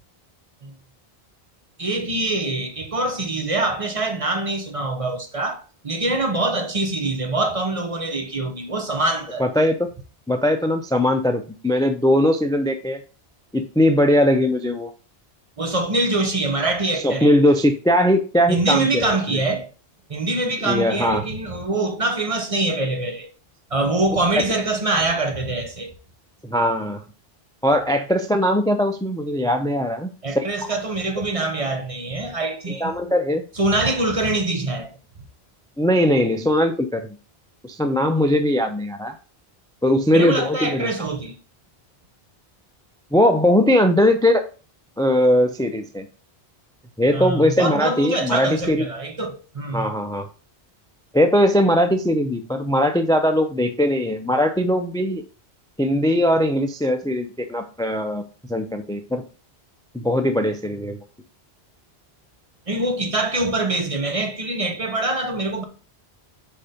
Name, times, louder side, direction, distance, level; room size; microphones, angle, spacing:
voice 1, 1.8-9.5 15.6-17.4 18.5-19.7 20.1-23.3 23.7-25.9 30.2-33.0 33.6-34.9 40.1-41.4 47.1-49.9 62.7-65.6, right 2 dB, 35° right, 1.0 m, -24 dB
voice 2, 9.4-9.8 10.3-13.0 13.5-14.9 17.0-19.4 20.6-21.3 24.4-24.5 26.4-27.0 27.6-30.7 32.8-33.4 35.8-37.2 37.6-39.1 39.8-40.9 43.1-44.4 45.0-46.1 47.0-48.8 49.7-50.3 51.1-55.2 55.8-58.2 58.5-59.2 59.9-61.0, left 1 dB, 5° left, 0.3 m, -20 dB
4.8 x 4.4 x 5.0 m
omnidirectional pair, 1.1 m